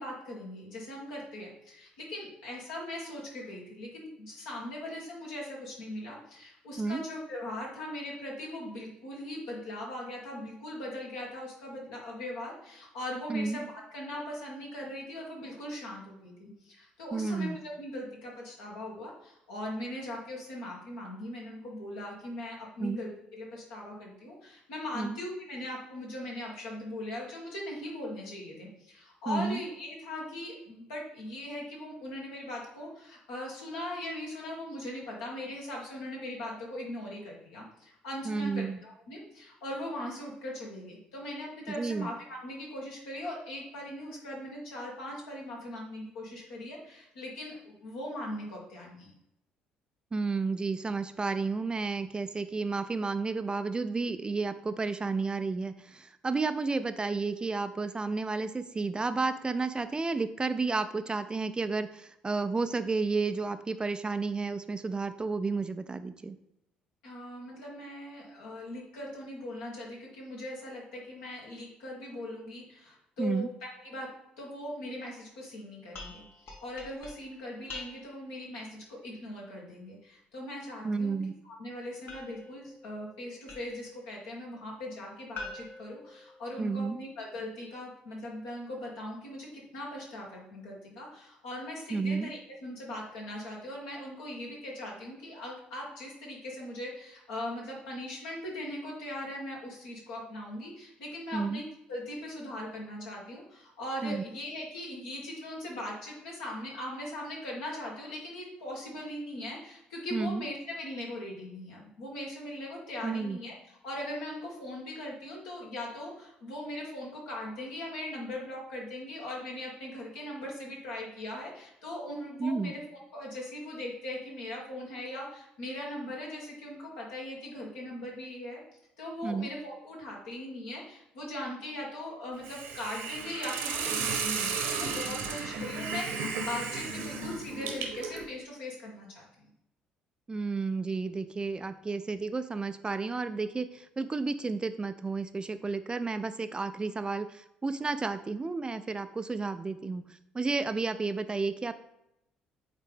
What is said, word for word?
बात करेंगे, जैसे हम करते हैं। लेकिन ऐसा मैं सोच के गई थी, लेकिन सामने वाले से मुझे ऐसा कुछ नहीं मिला। उसका हुँ। जो व्यवहार था मेरे प्रति वो बिल्कुल ही बदलाव आ गया था, बिल्कुल बदल गया था उसका बदला अ, व्यवहार और वो मेरे से हुँ। बात करना पसंद नहीं कर रही थी और वो बिल्कुल शांत हो गई थी। तो उस समय हुँ। मुझे अपनी गलती का पछतावा हुआ और मैंने जाके उससे माफ़ी माँगी, मैंने उनको बोला कि मैं अपनी हुँ। गलती के लिए पछतावा करती हूँ। मैं हुँ। मानती हूँ कि मैंने आपको जो मैंने अपशब्द बोले हैं, जो मुझे नहीं बोलने चाहिए थे। और हुँ। ये था कि बट ये है कि वो उन्होंने मेरी बात को अ, सुना या नहीं सुना वो मुझे नहीं पता। मेरे हिसाब से उन्होंने मेरी बातों को इग्नोर ही कर दिया, अनसुना कर हुँ। दिया उन्होंने और वो वहाँ से उठकर चले गए। तो मैंने अपनी तरफ से जी। माफ़ी माँगने की कोशिश करी और एक बारी नहीं उसके बाद मैंने चार पाँच बारी माफ़ी माँगने की कोशिश करी है, लेकिन वो मानने को अब तैयार नहीं है। हुँ, जी, समझ पा रही हूँ मैं कैसे कि माफ़ी माँगने के बावजूद भी ये आपको परेशानी आ रही है। अभी आप मुझे ये बताइए कि आप सामने वाले से सीधा बात करना चाहते हैं या लिखकर भी आप चाहते हैं कि अगर अ, हो सके ये जो आपकी परेशानी है उसमें सुधार तो वो भी मुझे बता दीजिए? अ, मतलब मैं अ, लिख कर तो नहीं बोलना चाहती क्योंकि मुझे ऐसा लगता है कि मैं लिख कर भी बोलूँगी, हुँ। तो पहली बात तो वो मेरे मैसेज को सीन नहीं करेंगे और अगर वो सीन कर भी लेंगे तो वो मेरी मैसेज को इग्नोर कर देंगे। तो मैं चाहती हूँ कि हुँ। सामने वाले से मैं बिल्कुल अ, फ़ेस टू फ़ेस जिसको कहते हैं मैं वहाँ पे जाके बातचीत करूँ और हुँ, उनको हुँ। अपनी ग गलती का मतलब मैं उनको बताऊँ कि मुझे कितना पछतावा है अपनी गलती का और मैं हुँ, सीधे हुँ। तरीके से उनसे बात करना चाहती हूँ और मैं उनको ये भी के चाहती हूँ कि अग आप जिस तरीके से मुझे अ, मतलब पनिशमेंट भी देने को तैयार है, मैं उस चीज़ को अपनाऊँगी, लेकिन मैं हुँ। अपनी गलती पे सुधार करना चाहती हूँ। और हुँ। ये है कि ये चीज़ मैं उनसे बातचीत में सामने आमने-सामने करना चाहती हूँ, लेकिन ये पॉसिबल ही नहीं है क्योंकि वो हुँ। मेरे से मिलने को रेडी नहीं है। वो मेरे से मिलने को तैयार ही हुँ। नहीं है और अगर मैं उनको फ़ोन भी करती हूँ, तो या तो वो मेरे फ़ोन को काट देंगे या मेरे नंबर ब्लॉक कर देंगे और मैंने अपने घर के नंबर से भी ट्राई किया है, तो उन वो हुँ। मेरे फ़ोन को जैसे ही वो देखते हैं कि मेरा फ़ोन है या मेरा नंबर है, जैसे कि उनको पता ही है कि घर के नंबर भी ये है, तो वो हुँ। मेरे फ़ोन को उठाते ही नहीं है। वो जान के या तो अ, मतलब काट देंगे या फिर वो उठाते ही नहीं है। तो मैं बहुत कोशिश कर रही हूँ और मैं बातचीत भी बिल्कुल सीधे तरीके से फ़ेस टू फ़ेस करना चाहती हूँ। हुँ, जी, देखिए आपकी स्थिति को समझ पा रही हूँ और देखिए बिल्कुल भी चिंतित मत हों इस विषय को लेकर। मैं बस एक आखिरी सवाल पूछना चाहती हूँ, मैं फिर आपको सुझाव देती हूँ। मुझे अभी आप ये बताइए कि आप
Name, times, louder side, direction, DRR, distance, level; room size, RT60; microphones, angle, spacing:
voice 1, 0.0-49.1 67.0-74.1 74.4-76.2 76.6-81.2 81.4-128.6 129.0-139.5, left 1 dB, 70° left, -3 dB, 2.0 m, -40 dB
voice 2, 17.1-17.6 22.8-23.0 25.0-25.2 29.3-29.6 38.3-38.8 41.7-42.1 50.1-66.4 73.2-73.5 80.8-81.3 86.6-87.0 91.9-92.3 101.3-101.6 104.0-104.2 110.1-110.4 113.0-113.4 122.4-122.7 129.2-129.5 140.3-150.0 150.3-151.7, right 4 dB, 20° right, 11 dB, 0.4 m, -32 dB
sound 1, 75.9-78.3 82.1-84.0 85.4-86.8, left 3 dB, 45° left, 1.3 m, -46 dB
Hiss, 132.4-138.2, right 5 dB, 65° right, 1.0 m, -34 dB
8.7 x 4.1 x 3.5 m, 0.84 s
figure-of-eight pair, 50°, 4 cm